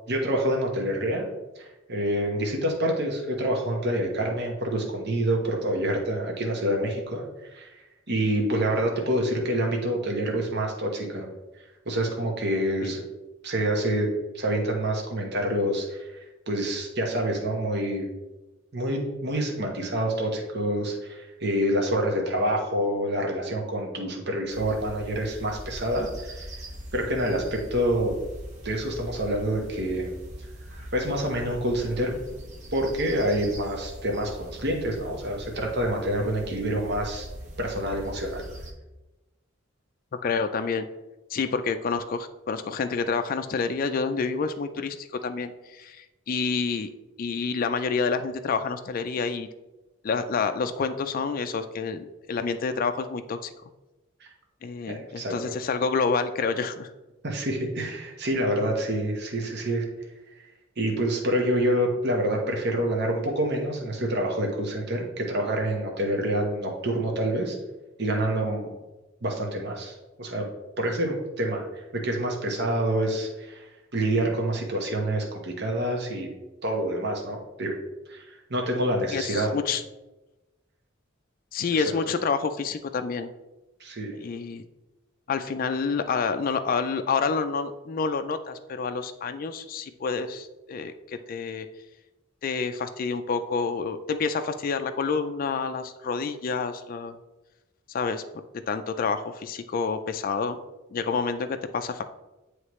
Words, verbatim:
Yo he trabajado en hotelería, eh, en distintas partes. He trabajado en Playa del Carmen, Puerto Escondido, Puerto Vallarta, aquí en la Ciudad de México. Y pues la verdad te puedo decir que el ámbito hotelero es más tóxico. O sea, es como que es- se hace, se avientan más comentarios, pues ya sabes, ¿no? Muy, muy, muy estigmatizados, tóxicos. Eh, las horas de trabajo, la relación con tu supervisor, manager es más pesada. Creo que en el aspecto de eso estamos hablando de que es más o menos un call center porque hay más temas con los clientes, ¿no? O sea, se trata de mantener un equilibrio más personal emocional. Lo creo también. Sí, porque conozco, conozco gente que trabaja en hostelería. Yo donde vivo es muy turístico también. Y, y la mayoría de la gente trabaja en hostelería y la- la- los cuentos son esos, que el, el ambiente de trabajo es muy tóxico. Eh, entonces Exacto. es algo global, creo yo. Sí, sí, la verdad, sí, sí, sí, sí. Y pues, pero yo, yo, la verdad, prefiero ganar un poco menos en este trabajo de call center que trabajar en hotelería nocturno, tal vez, y ganando bastante más. O sea, por ese tema de que es más pesado, es lidiar con más situaciones complicadas y todo lo demás, ¿no? Digo, no tengo la Y es necesidad. mucho, sí, es Exacto. mucho trabajo físico también. Sí, Y al final, a- no lo- al- ahora lo- no, no lo notas, pero a los años sí puedes eh, que te, te fastidie un poco, te empieza a fastidiar la columna, las rodillas, la- ¿sabes? Por- De tanto trabajo físico pesado, llega un momento en que te pasa factura.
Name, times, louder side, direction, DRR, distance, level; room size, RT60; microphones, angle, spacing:
voice 1, 0.1-1.3 1.6-7.7 8.1-11.3 11.9-13.0 13.4-14.1 14.3-16.1 16.5-18.1 18.7-26.5 26.9-28.2 28.6-30.1 30.9-32.1 32.7-37.3 37.6-38.4 54.2-54.3 54.9-55.5 57.2-59.9 60.8-67.5 68.0-68.7 69.2-70.5 70.8-71.6 71.9-73.6 73.9-76.3 76.6-77.8 78.1-79.5 81.8-81.9 83.8-84.2, right 1 dB, 55° right, 1 dB, 1.0 m, -27 dB
sound 1, 24.5-38.7, equal, 35° right, 0.8 m, -41 dB
voice 2, 40.2-40.9 41.3-46.9 47.2-49.5 50.0-53.5 54.6-56.9 79.1-79.8 81.5-83.3 84.1-84.6 85.3-91.7 92.4-97.2 97.9-98.2 98.7-100.6 100.9-102.0, left 5 dB, 45° left, 8 dB, 0.3 m, -28 dB
9.5 x 3.2 x 3.1 m, 1.0 s
head